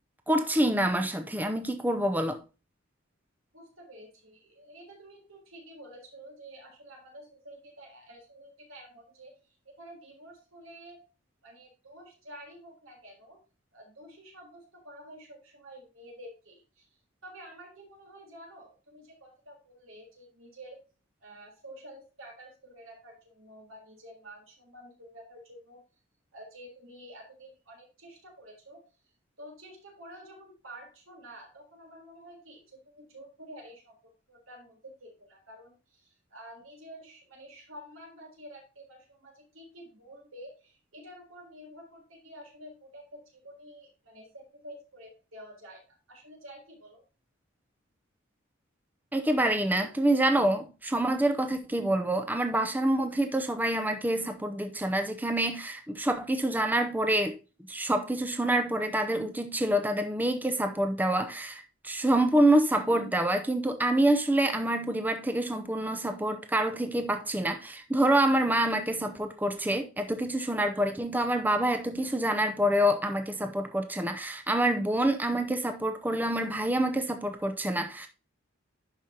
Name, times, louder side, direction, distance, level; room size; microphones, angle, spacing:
voice 1, 0.3-2.4 49.1-57.3 57.7-78.1, right 1 dB, 10° right, 0.6 m, -27 dB
voice 2, 3.5-9.3 9.7-11.0 11.4-13.4 13.7-16.9 17.2-20.8 21.2-25.8 26.3-28.8 29.4-47.0, right 1 dB, 80° right, 3.7 m, -49 dB
11.5 x 5.3 x 2.8 m
head